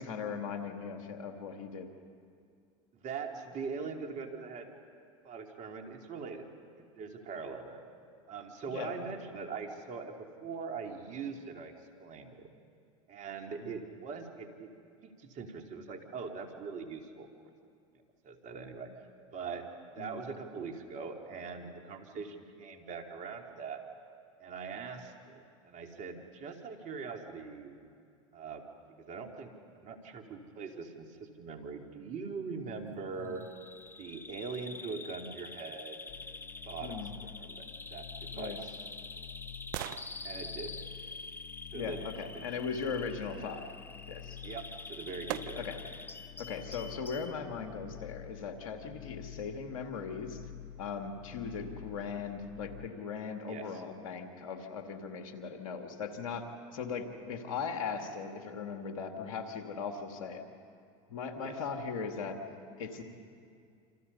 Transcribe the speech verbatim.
kind of reminding me of of what he did. That the alien with the gun to the head thought experiment, it's related. It, there's a parallel. Um, so when I Yeah. mentioned it, I so before I used it, I explained it, and it was it it piqued its interest. It was like, oh, that's really useful. Of course, you know, it says that anyway. But that was a couple weeks ago, and the conversation came back around to that, and I asked it, and I said, just out of curiosity, uh, because I don't think I'm not sure if we placed this in system memory. Do you remember the alien to a gun to your head thought Mm. experiment, that Oh yeah. device? And it did to Yeah. the Okay. to the And it was your original thought. Yes. yep, to the very detail. Okay. Okay. So so where my mind goes there is that ChatGPT is saving memories um, to the grand, like the grand Yes. overall bank of of information that it knows. That's not so like if I asked it if it remembered that, perhaps it would also say it. My my Yes. thought here is that it's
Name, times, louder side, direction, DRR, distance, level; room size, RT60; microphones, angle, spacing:
voice 1, 0.0-1.9 8.7-9.0 13.6-13.7 20.0-20.3 33.2-33.4 36.8-37.1 38.3-38.6 41.7-43.7 44.1-44.4 45.6-45.8 46.4-50.4 50.8-56.5 56.7-60.4 61.1-62.4 62.8-63.0, left 5 dB, 80° left, 4 dB, 2.3 m, -39 dB
voice 2, 2.9-4.7 5.2-6.5 7.0-7.8 8.3-11.7 12.0-12.5 13.1-14.7 15.0-17.3 18.2-18.9 19.3-23.8 24.4-27.7 28.3-28.7 29.0-33.4 34.0-36.0 36.7-37.0 37.2-38.6 40.2-40.7 41.7-42.0 42.3-42.5 44.4-45.6 53.5-53.8 61.4-61.6, right 5 dB, 50° right, 3 dB, 3.1 m, -42 dB
Bird vocalization bird call bird song, 33.4-47.4, left 3 dB, 15° left, 1.2 m, -46 dB
sound 1, 36.1-52.9, left 12 dB, 60° left, 0.7 m, -49 dB
sound 2, 38.3-42.3 44.4-44.5 45.3-46.0 46.5-46.6, right 14 dB, 65° right, 0.8 m, -45 dB
28.0 x 27.0 x 5.6 m, 2.3 s
hypercardioid pair, 90°, 17 cm